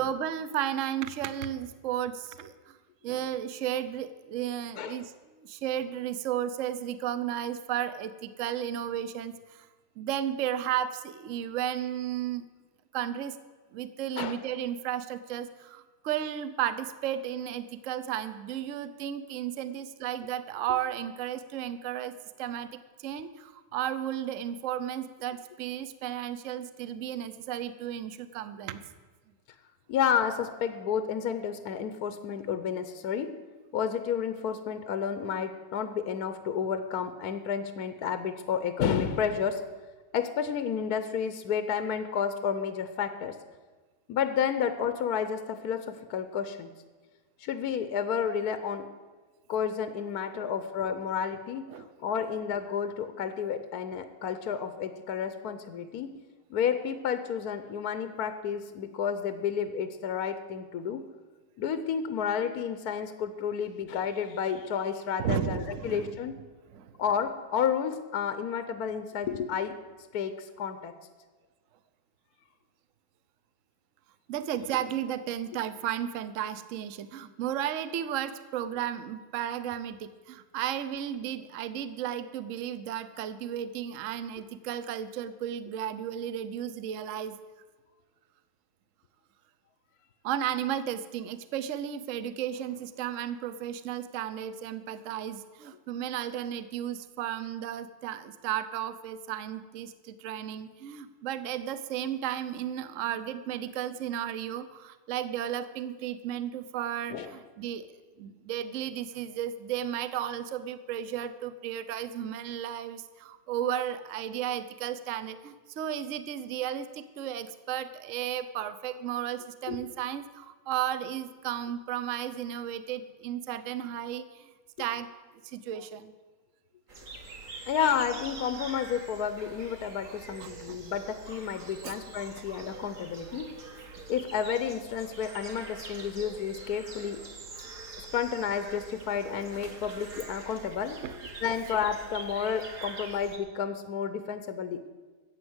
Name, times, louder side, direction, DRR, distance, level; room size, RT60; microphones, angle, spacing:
voice 1, 0.0-2.8 3.0-5.1 5.4-9.7 10.0-12.4 12.9-13.4 13.7-28.8 50.3-50.5 51.7-51.9 65.2-66.2 66.7-67.0 74.3-87.4 90.2-107.9 108.2-124.5 124.8-125.1 125.4-126.1 130.4-130.8 131.8-132.0 132.4-132.5 141.0-141.2 142.4-142.5, right 10 dB, 70° right, 13 dB, 0.7 m, -34 dB
voice 2, 29.9-33.3 33.7-39.6 40.1-43.4 44.1-46.7 47.4-48.9 49.5-51.6 52.0-56.1 56.5-61.0 61.6-66.3 67.0-69.7 70.1-70.9 107.1-107.3 119.7-119.8 127.7-133.5 134.1-137.2 138.0-141.0 141.4-144.8, left 7 dB, 65° left, 10 dB, 1.0 m, -31 dB
sound 1, 126.9-143.4, right 3 dB, 40° right, 1.8 m, -45 dB
14.0 x 8.4 x 8.0 m, 1.4 s
omnidirectional pair, 2.3 m